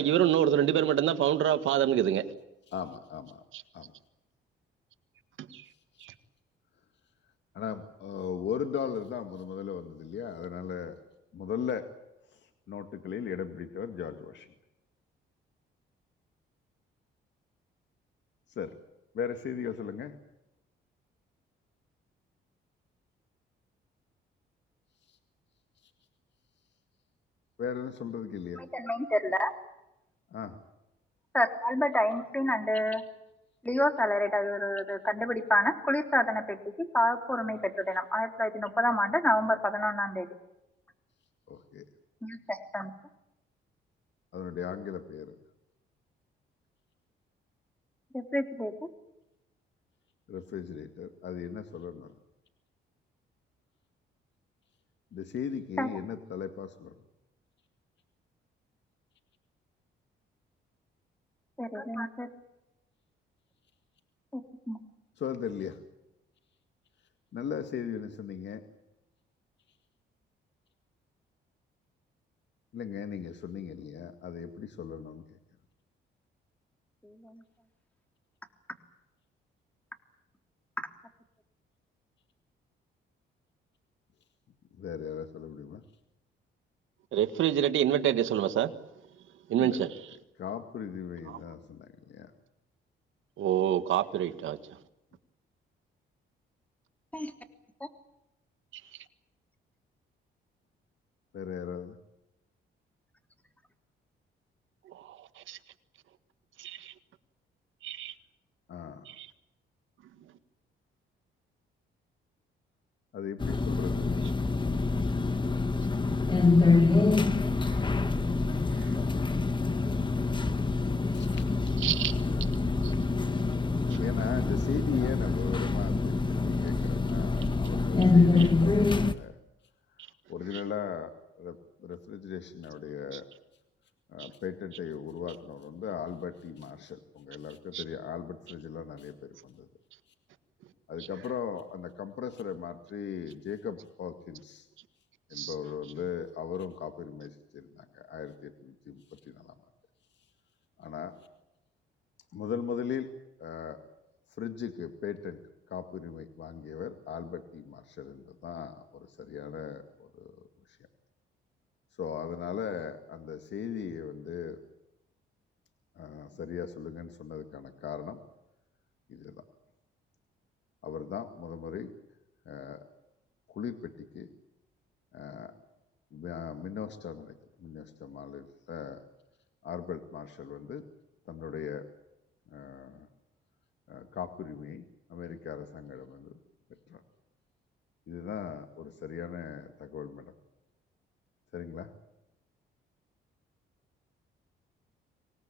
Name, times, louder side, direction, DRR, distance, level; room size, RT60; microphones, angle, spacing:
voice 1, 0.0-2.2 3.5-3.6 5.5-5.6 6.0-6.1 87.1-88.7 89.5-90.2 91.2-91.4 93.4-94.6 104.9-105.2 105.5-105.6 106.6-106.9 107.8-108.1 109.1-109.3 114.2-114.3 121.8-122.1 122.8-122.9 128.4-128.5 130.5-130.6 133.1-133.2 134.2-134.3 137.7-137.8 141.0-141.1 145.3-145.6, right 10 dB, 80° right, 10 dB, 1.7 m, -27 dB
voice 2, 2.7-3.4 3.7-3.9 5.9-6.1 7.5-11.0 11.3-11.9 12.3-14.5 18.6-18.7 19.1-20.2 25.1-25.2 27.6-28.6 30.3-30.6 41.5-41.8 44.3-45.3 50.3-52.2 55.1-57.0 65.2-65.8 67.3-68.6 72.7-75.2 84.8-85.8 89.6-89.9 90.4-92.3 101.3-102.0 108.7-109.0 113.1-114.2 121.1-121.4 124.0-129.3 130.3-133.3 134.1-139.7 140.9-144.7 145.3-149.5 150.8-151.1 152.3-153.1 153.4-153.8 154.4-155.4 155.7-160.3 162.0-164.6 166.0-168.2 169.1-169.4 170.8-171.9 172.5-172.8 173.5-174.3 175.1-175.5 176.1-177.3 177.6-179.0 179.6-180.8 181.3-181.9 182.5-183.1 183.9-184.8 185.1-186.3 186.9-187.0 188.1-190.3 191.5-191.9, left 8 dB, 65° left, 7 dB, 2.1 m, -38 dB
voice 3, 28.5-29.5 31.3-33.0 33.6-40.3 42.2-42.9 48.1-48.7 55.8-55.9 61.6-62.3 64.3-64.4 64.7-64.8 77.0-77.4 97.1-97.3, left 1 dB, 5° left, 6 dB, 3.4 m, -29 dB
Bingo in Fargo, 113.4-129.1, left 3 dB, 25° left, 1.5 m, -26 dB
25.0 x 19.0 x 8.9 m, 0.89 s
cardioid pair, 90°, 20 cm